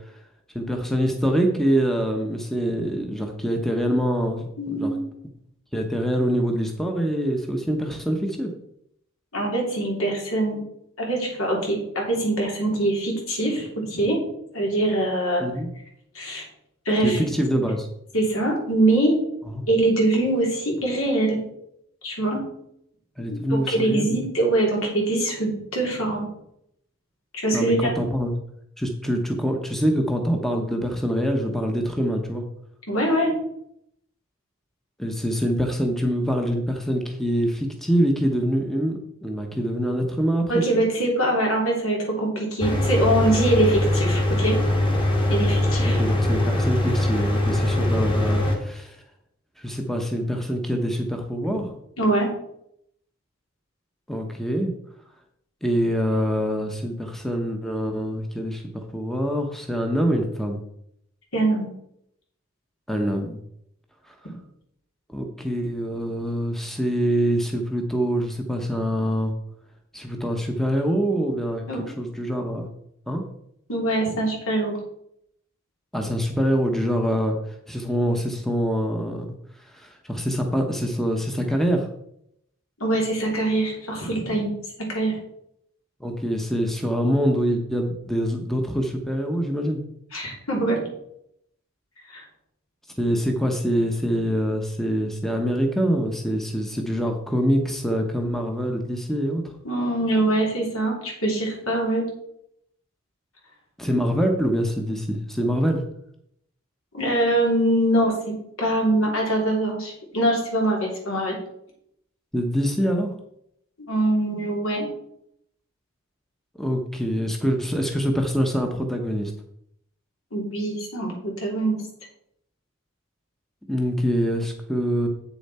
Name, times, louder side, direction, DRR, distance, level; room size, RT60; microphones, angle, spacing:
voice 1, 0.5-4.9 5.7-8.5 15.4-15.7 17.0-17.9 19.5-19.7 23.2-24.2 27.5-28.3 28.8-32.4 35.0-40.6 45.8-49.0 49.6-51.6 54.1-54.7 55.6-58.6 58.9-60.6 62.9-63.4 64.1-64.2 65.1-69.3 69.9-71.6 72.0-72.7 73.1-73.2 75.9-77.4 77.7-79.3 79.6-81.9 86.0-89.8 93.0-99.4 103.8-105.8 112.3-113.1 116.6-119.3 123.7-125.1, equal, ahead, 3 dB, 0.9 m, -25 dB
voice 2, 4.6-5.0 9.3-10.6 11.0-14.2 14.5-15.5 16.1-16.4 16.8-17.2 17.5-17.6 18.1-19.1 19.7-21.4 22.0-22.4 23.3-26.2 27.3-27.9 32.9-33.3 40.5-44.6 45.3-46.0 52.0-52.3 61.3-61.7 71.7-71.9 73.7-74.8 82.8-84.5 84.9-85.2 90.1-90.8 92.1-92.2 99.6-102.1 106.9-111.4 113.8-114.9 120.3-121.8, right 1 dB, 75° left, -1 dB, 3.3 m, -23 dB
Mechanical fan, 42.6-48.6, left 1 dB, 25° left, 1.7 m, -22 dB
8.5 x 7.0 x 4.2 m, 0.74 s
head